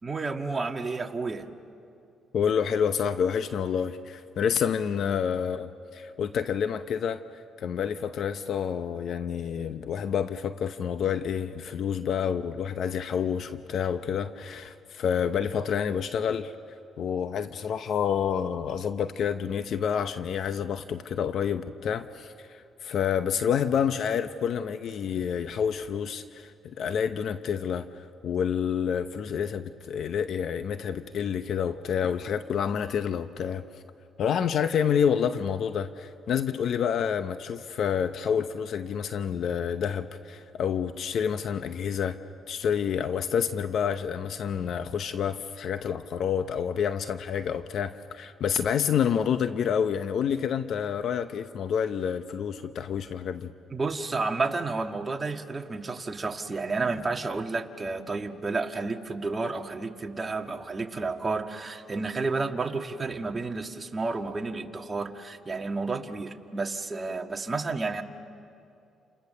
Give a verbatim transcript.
مو يا مو، عامل ايه يا اخويا؟ بقول له حلو يا صاحبي، وحشني والله. انا لسه من آه، قلت اكلمك كده. كان بقالي فتره يا اسطى. يعني الواحد بقى بيفكر في موضوع الايه الفلوس بقى، والواحد عايز يحوش وبتاع وكده. فبقالي فتره يعني بشتغل، وعايز بصراحه اظبط كده دنيتي بقى، عشان ايه عايز ابقى اخطب كده قريب وبتاع. فبس الواحد بقى مش عارف، كل ما يجي يحوش فلوس الاقي الدنيا بتغلى، والفلوس قيمتها بت... قيمتها بتقل كده وبتاع، والحاجات كلها عمالة تغلى وبتاع. الواحد مش عارف يعمل ايه والله في الموضوع ده. ناس بتقول لي بقى ما تشوف آه، تحول فلوسك دي مثلا لذهب، او تشتري مثلا اجهزة، تشتري او استثمر بقى، عشان مثلا اخش بقى في حاجات العقارات، او ابيع مثلا حاجة او بتاع. بس بحس ان الموضوع ده كبير قوي. يعني قول لي كده، انت رأيك ايه في موضوع ال- الفلوس والتحويش والحاجات دي؟ بص، عامة هو الموضوع ده يختلف من شخص لشخص. يعني أنا ما ينفعش أقول لك آه، طيب لا خليك في الدولار أو خليك في الذهب أو خليك في العقار، لأن خلي بالك برضو في فرق ما بين الاستثمار وما بين الادخار. يعني الموضوع كبير، بس آه، بس مثلا يعني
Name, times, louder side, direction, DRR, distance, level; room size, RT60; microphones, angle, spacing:
voice 1, 0.0-1.5 53.7-68.0, right 3 dB, 30° right, 4 dB, 1.7 m, -31 dB
voice 2, 2.3-7.2 7.6-16.5 17.0-33.8 34.2-42.2 42.5-53.5, left 7 dB, 70° left, 10 dB, 0.8 m, -28 dB
29.5 x 29.0 x 6.8 m, 2.6 s
cardioid pair, 90°, 0 cm